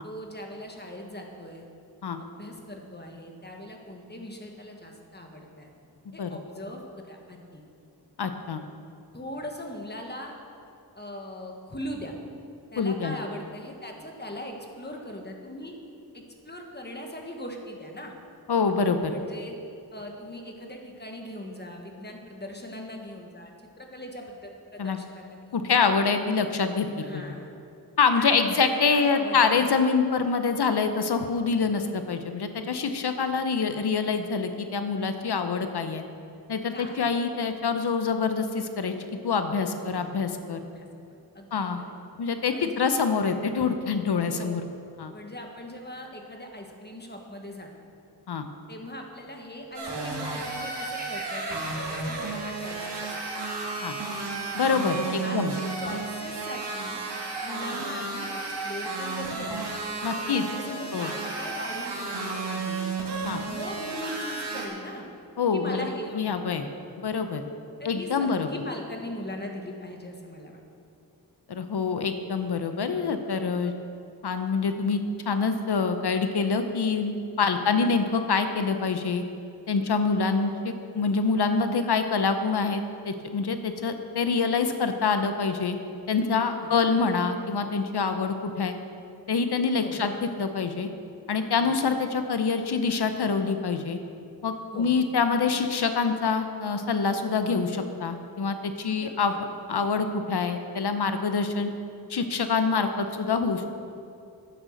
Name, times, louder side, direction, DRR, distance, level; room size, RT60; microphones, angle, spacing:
voice 1, 0.0-1.6 2.2-5.7 6.1-7.6 9.1-10.3 10.9-12.1 12.7-15.7 16.1-18.1 19.1-19.5 19.9-23.5 23.8-25.8 26.3-26.5 27.0-27.5 28.1-29.7 36.7-37.1 39.7-40.2 40.5-41.9 42.5-42.9 44.3-44.6 45.1-47.9 48.7-53.1 54.9-55.4 55.8-57.0 57.4-58.3 58.6-59.5 60.1-62.9 63.5-65.1 65.5-66.4 67.8-70.6 77.3-77.7 86.6-86.8 89.8-90.1 91.6-91.8 94.7-95.0 99.0-99.4, left 1 dB, 25° left, 2 dB, 1.5 m, -40 dB
voice 2, 6.1-6.4 8.2-8.6 12.8-13.2 18.5-19.1 24.8-25.0 25.5-27.2 28.0-36.0 36.5-38.9 39.2-40.6 41.5-41.8 42.2-44.6 45.0-45.1 48.3-48.5 53.8-54.0 54.5-55.5 60.0-60.4 60.9-61.1 63.3-63.4 65.4-65.9 66.1-66.7 67.0-67.4 67.8-68.5 71.5-73.7 74.2-75.0 75.2-79.2 79.7-85.8 86.1-88.7 89.3-90.9 91.3-94.0 94.4-99.3 99.7-101.7 102.1-103.6, left 5 dB, 75° left, 8 dB, 0.8 m, -26 dB
sound 1, 49.7-64.7, right 3 dB, 80° right, 2.2 m, -33 dB
Laughter, 50.4-53.9, right 1 dB, 20° right, 1.3 m, -43 dB
11.0 x 9.1 x 6.5 m, 2.6 s
wide cardioid pair, 100°, 40 cm